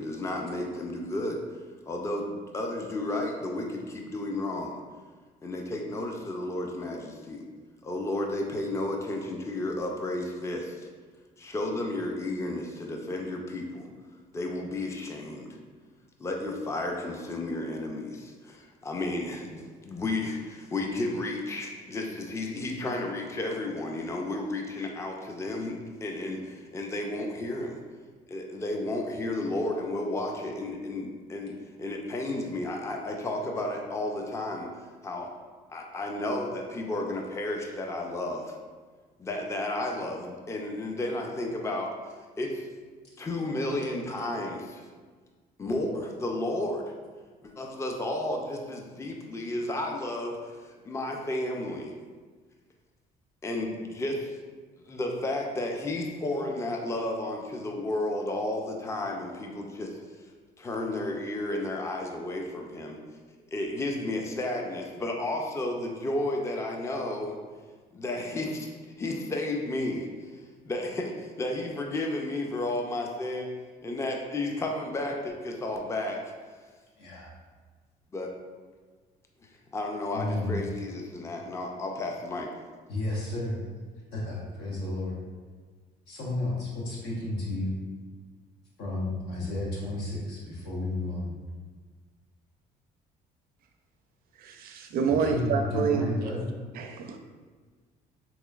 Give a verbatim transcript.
does not make them do good. Although others do right, the wicked keep doing wrong, and they take notice of the Lord's majesty. O Lord, they pay no attention to your upraised fist. Show them your eagerness to defend your people. They will be ashamed. Let your fire consume your enemies. I mean, we we can reach, just he's, he's trying to reach everyone, you know. We're reaching out to them, and, and, and they won't hear him. They won't hear the Lord, and we'll watch it, and, and, and, and it pains me. I, I, I talk about it all the time, how I, I know that people are going to perish that I love, that, that I love. And, and then I think about it's two million times more. The Lord loves us all just as deeply as I love my family. And just the fact that he's pouring that love onto the world all the time, and people just turn their ear and their eyes away from him, it gives me a sadness, but also the joy that I know that he, he saved me, that, that he's forgiven me for all my sin, and that he's coming back to get us all back. Yeah. But I don't know, I just praise Jesus in that, and I'll, I'll pass the mic. Yes, sir. Praise the Lord. Someone else, what's speaking to you from Isaiah twenty-six before we move on? Good morning, family.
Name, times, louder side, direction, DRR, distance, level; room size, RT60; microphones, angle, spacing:
voice 1, 0.0-1.6 1.9-4.8 5.4-7.5 7.8-10.9 11.4-13.9 14.3-15.6 16.2-27.8 28.3-34.7 35.0-35.3 35.7-38.6 39.2-41.9 42.4-42.7 43.2-44.9 45.6-46.8 47.4-51.9 53.4-54.3 54.9-60.0 60.6-63.0 63.5-67.3 67.9-68.7 69.0-73.5 73.8-76.3 78.1-78.3 79.7-82.5, left 2 dB, 15° left, 1 dB, 0.4 m, -32 dB
voice 2, 77.0-77.3 80.1-80.5 82.9-83.6 84.1-85.2 86.1-87.8 88.8-91.3 95.0-96.5, left 2 dB, 80° left, -5 dB, 1.1 m, -32 dB
voice 3, 94.4-96.0 96.7-97.2, right 6 dB, 60° right, 5 dB, 0.4 m, -27 dB
3.7 x 3.0 x 2.3 m, 1.5 s
cardioid pair, 110°, 17 cm